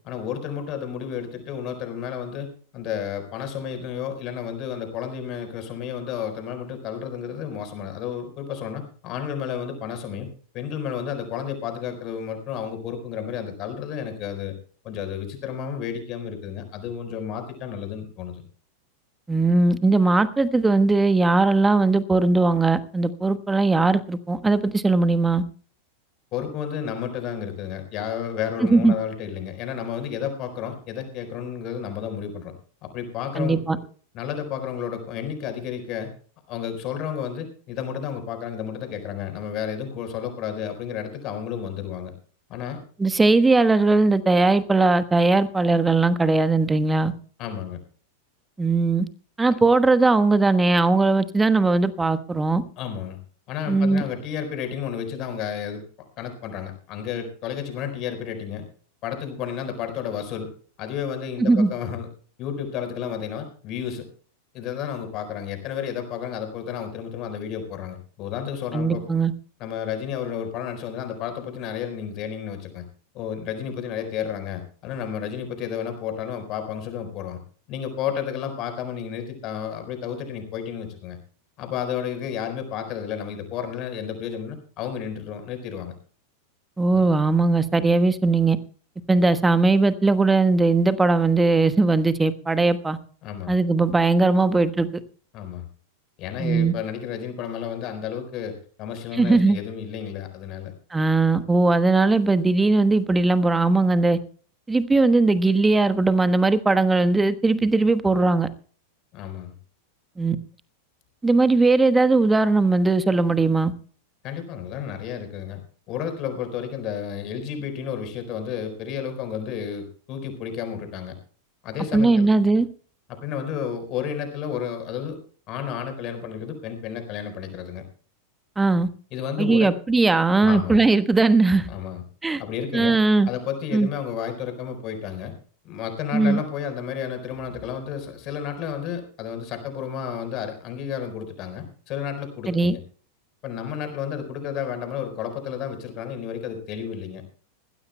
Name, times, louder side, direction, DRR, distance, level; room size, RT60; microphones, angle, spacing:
voice 1, 0.0-2.5 2.7-14.6 14.8-18.4 26.3-32.5 32.8-33.8 34.1-36.1 36.5-42.2 42.5-42.8 47.4-47.8 49.5-49.6 52.8-53.2 53.5-55.8 56.2-58.7 59.0-60.5 60.8-62.1 62.4-64.0 64.5-69.1 69.6-72.9 73.1-77.4 77.7-81.2 81.6-86.0 86.9-87.1 93.2-93.5 95.3-95.7 96.2-100.7 109.1-109.5 114.2-115.6 115.9-121.2 121.6-122.3 123.1-125.2 125.5-127.8 129.1-129.7 130.4-130.8 131.7-132.0 132.4-133.0 133.3-135.3 135.6-142.8 143.4-147.2, left 8 dB, 40° left, 6 dB, 4.4 m, -32 dB
voice 2, 19.3-25.4 28.7-28.9 33.4-33.8 43.0-47.1 48.6-49.1 49.4-52.6 53.7-54.0 61.4-61.7 68.7-69.3 86.8-88.6 89.1-93.0 93.5-95.0 96.4-96.7 99.1-99.6 100.9-104.2 104.7-108.5 110.2-110.4 111.2-113.7 121.9-122.7 128.6-128.9 129.4-131.7 132.2-132.4 132.7-133.3 133.7-133.9 136.1-136.4 142.5-142.8, right 3 dB, 10° right, 12 dB, 1.2 m, -19 dB
21.0 x 16.0 x 2.2 m, 0.42 s
figure-of-eight pair, 90°, 0 cm